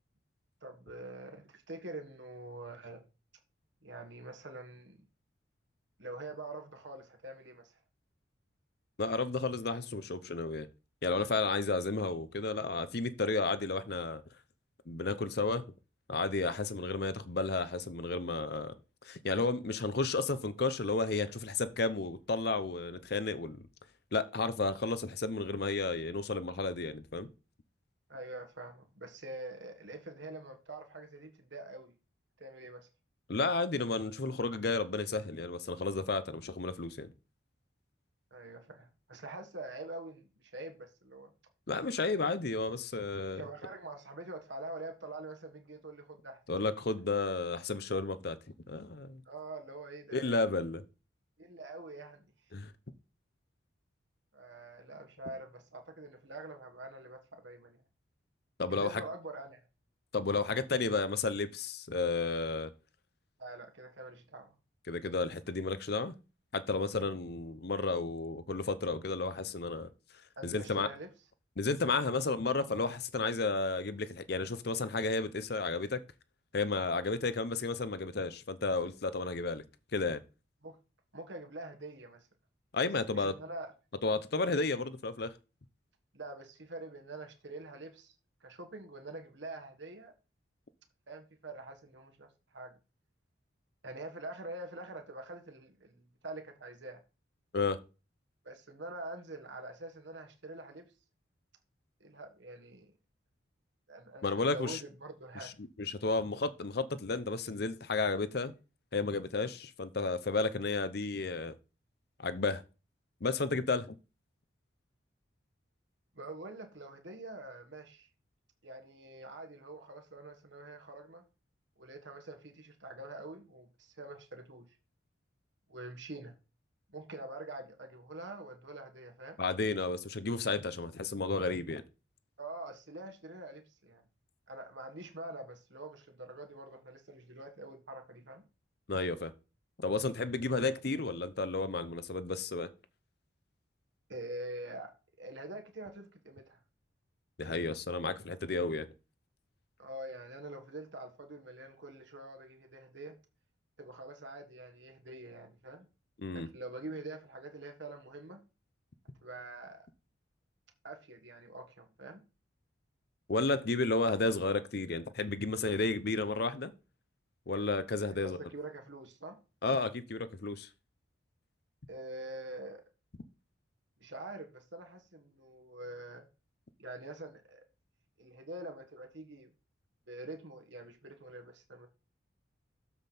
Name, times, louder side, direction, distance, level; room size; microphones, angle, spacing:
voice 1, 0.6-3.0 3.8-5.0 6.0-7.7 28.1-31.9 32.4-32.9 38.3-41.3 43.4-46.4 49.2-50.3 51.4-52.3 54.3-57.8 58.7-59.6 63.4-64.5 70.4-71.1 80.6-80.8 81.1-82.3 83.0-83.7 86.1-88.1 88.4-90.1 91.1-92.8 93.8-97.0 98.4-100.9 102.0-102.9 103.9-105.6 116.1-118.1 118.6-121.2 121.8-124.7 125.7-126.3 126.9-129.4 132.4-134.0 134.5-138.4 144.1-144.9 145.2-146.6 149.8-153.1 153.8-155.9 156.3-158.4 159.2-159.8 160.8-162.2 168.1-169.4 171.9-172.8 174.0-176.3 176.8-177.6 178.2-179.5 180.1-181.9, right 2 dB, 65° right, 1.5 m, -45 dB
voice 2, 9.0-10.7 11.0-14.2 14.9-15.6 16.1-18.7 19.0-23.7 24.1-27.3 33.3-37.1 41.7-43.4 46.5-48.4 48.7-49.2 50.1-50.8 52.5-52.7 58.6-59.0 60.1-62.7 64.9-66.1 66.5-69.9 70.4-70.9 71.6-76.0 76.5-79.6 79.9-80.2 82.7-83.3 84.0-85.3 97.5-97.8 104.2-104.8 105.4-108.5 108.9-111.5 112.2-112.6 113.2-114.0 129.4-131.8 138.9-139.3 139.8-142.7 147.4-148.9 156.2-156.5 163.3-166.7 167.5-168.4 169.6-170.7, left 3 dB, 55° left, 0.7 m, -32 dB
7.4 x 7.0 x 4.2 m
head